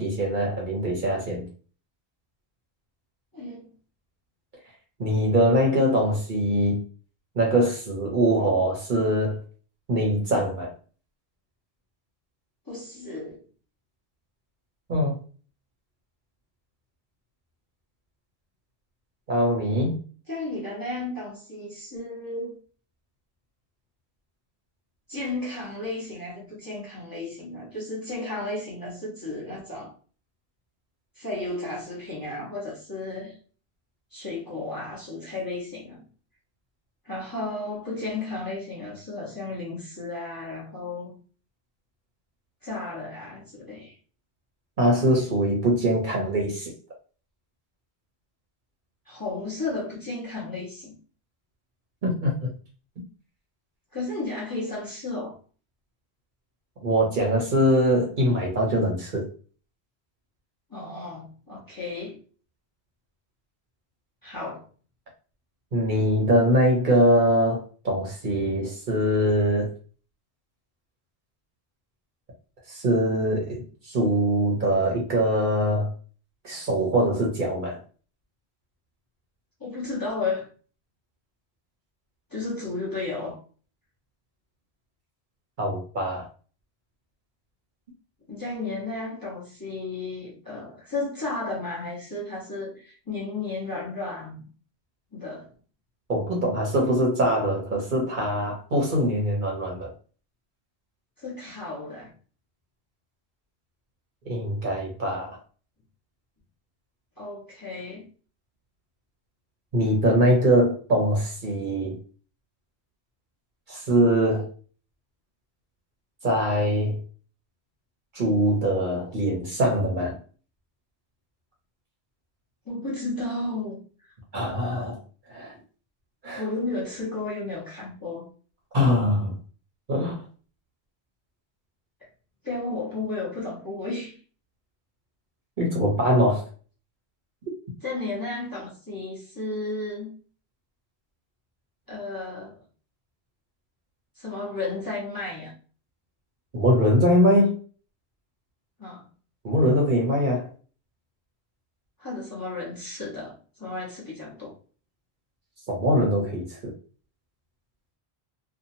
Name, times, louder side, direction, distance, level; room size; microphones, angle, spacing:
voice 1, 0.0-1.4 5.0-6.8 7.4-9.4 9.9-10.7 14.9-15.1 19.3-20.0 44.8-46.7 52.0-52.5 56.8-59.2 65.7-69.7 72.7-75.9 76.4-77.8 85.6-86.2 96.1-99.9 104.3-105.4 109.7-112.0 113.7-114.5 116.2-117.0 118.1-120.2 124.3-125.0 125.3-125.5 126.2-126.4 128.7-129.3 129.9-130.2 135.6-136.4 146.5-147.5 149.4-150.5 155.7-156.7, equal, 50° right, 0.8 m, -23 dB
voice 2, 3.3-3.7 12.7-13.4 20.3-22.6 25.1-29.9 31.2-33.4 34.1-36.1 37.0-41.2 42.6-43.9 49.1-51.0 53.9-55.4 60.7-62.2 64.2-64.6 79.6-80.5 82.3-83.4 88.3-94.4 95.1-95.5 101.2-102.1 107.2-108.1 122.7-123.8 126.3-128.3 132.4-134.2 137.8-140.1 141.9-142.6 144.2-145.5 148.8-149.1 152.0-154.5, left 2 dB, 20° left, 0.9 m, -33 dB
2.8 x 2.3 x 2.6 m
omnidirectional pair, 1.1 m